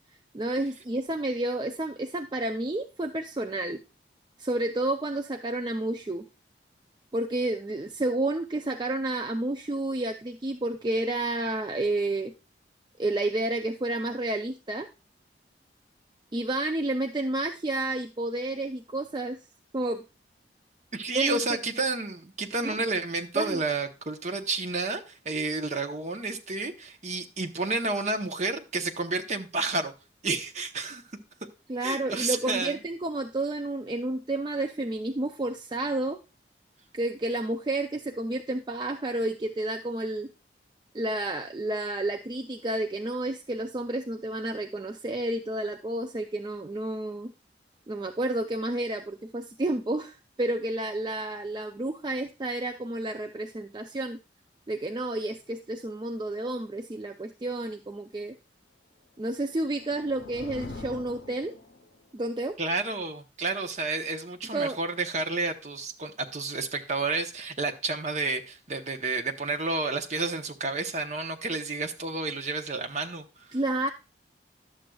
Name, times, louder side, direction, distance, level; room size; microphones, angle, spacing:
voice 1, 0.3-3.8 4.4-6.2 7.1-12.3 13.0-14.9 16.3-19.4 19.7-20.0 21.1-21.4 22.6-22.7 23.3-23.6 31.7-36.2 36.9-40.3 40.9-47.3 47.9-54.2 54.7-58.3 59.2-61.6 62.1-62.6 64.5-64.8 73.5-73.9, right 2 dB, 25° right, 0.4 m, -30 dB
voice 2, 20.9-29.9 30.2-31.0 31.8-32.8 62.6-73.5, right 3 dB, 40° right, 0.9 m, -30 dB
sound 1, 59.2-62.1, left 2 dB, 75° left, 0.8 m, -43 dB
11.5 x 7.6 x 2.3 m
head